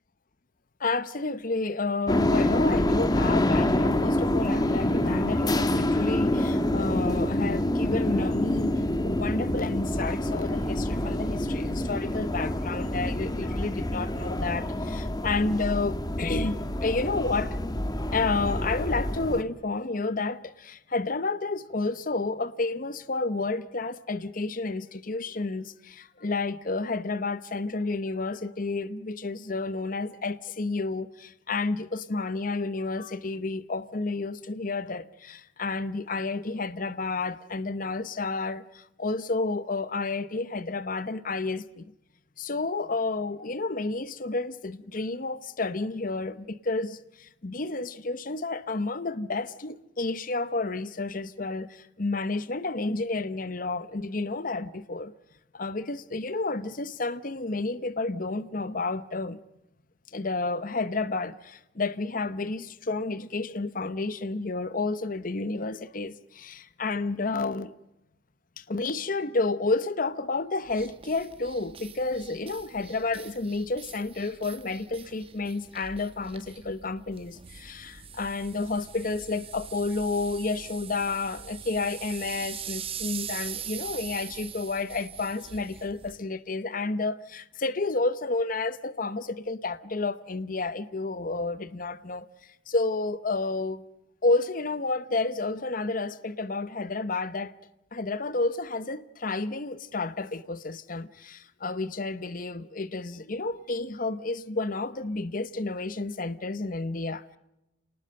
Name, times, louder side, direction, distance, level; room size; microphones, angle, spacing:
voice 1, 0.8-17.6 18.1-41.9 42.4-55.1 55.5-59.4 60.1-67.7 68.6-93.8 94.2-97.5 97.9-107.4, left 3 dB, 45° left, 0.9 m, -30 dB
Ranting Guy With Saxophone, 2.1-19.4, left 1 dB, 20° left, 1.3 m, -27 dB
sound 1, 70.7-86.2, right 8 dB, 30° right, 1.1 m, -42 dB
28.0 x 19.5 x 7.8 m
head